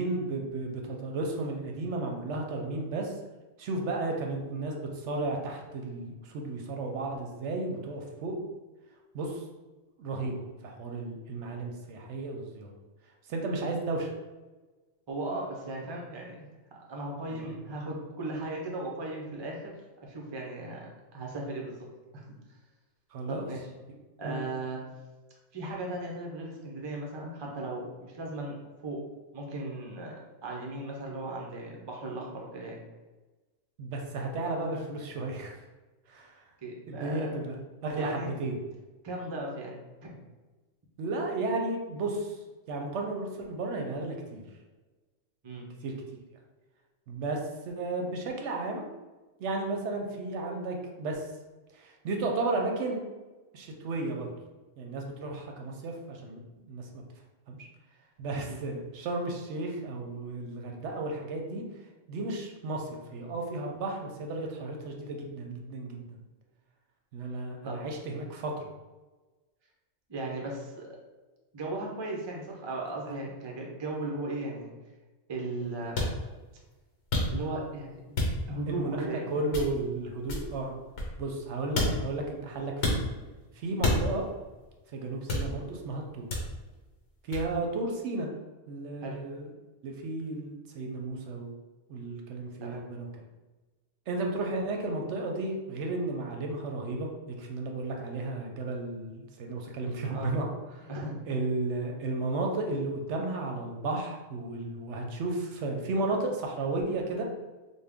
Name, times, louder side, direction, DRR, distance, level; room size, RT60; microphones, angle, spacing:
voice 1, 0.0-3.1 3.6-8.4 9.1-9.4 10.0-12.7 13.3-14.1 17.3-17.4 23.1-23.4 24.2-24.4 33.8-35.6 36.1-36.3 36.9-38.5 41.0-42.3 42.7-44.4 45.8-45.9 47.1-47.4 47.7-48.9 49.4-51.2 51.7-53.0 53.5-54.3 54.8-56.8 57.5-57.7 58.2-61.6 62.1-66.2 67.1-68.7 78.7-79.0 79.3-80.8 81.2-83.0 83.6-84.2 84.9-86.3 87.3-88.3 88.7-89.5 89.8-91.5 91.9-93.1 94.1-97.1 97.4-100.5 100.8-100.9 101.3-107.2, right 2 dB, 70° right, 2 dB, 0.8 m, -33 dB
voice 2, 15.1-16.4 16.9-19.7 20.0-21.7 22.1-22.3 23.3-23.7 24.2-24.9 25.5-28.6 28.8-29.0 29.3-30.2 30.4-32.8 36.6-37.4 37.9-38.3 39.0-40.2 45.4-45.7 58.5-58.6 67.6-67.8 70.1-70.9 71.5-74.7 75.3-76.0 77.3-78.2 78.5-79.5 83.8-83.9 89.0-89.2 92.6-92.8 100.1-100.4 100.8-101.2, right 2 dB, 40° right, -1 dB, 0.3 m, -37 dB
Blunt Force Trauma (Clean and Juicy), 75.9-76.1 77.1-77.6 78.2-78.6 79.5-79.9 80.3-81.4 81.8-82.2 82.8-83.1 83.8-84.3 85.3-85.7 86.3-86.7 87.3-87.5, left 1 dB, 60° left, 1.0 m, -30 dB
3.5 x 2.1 x 3.5 m, 1.2 s
omnidirectional pair, 1.4 m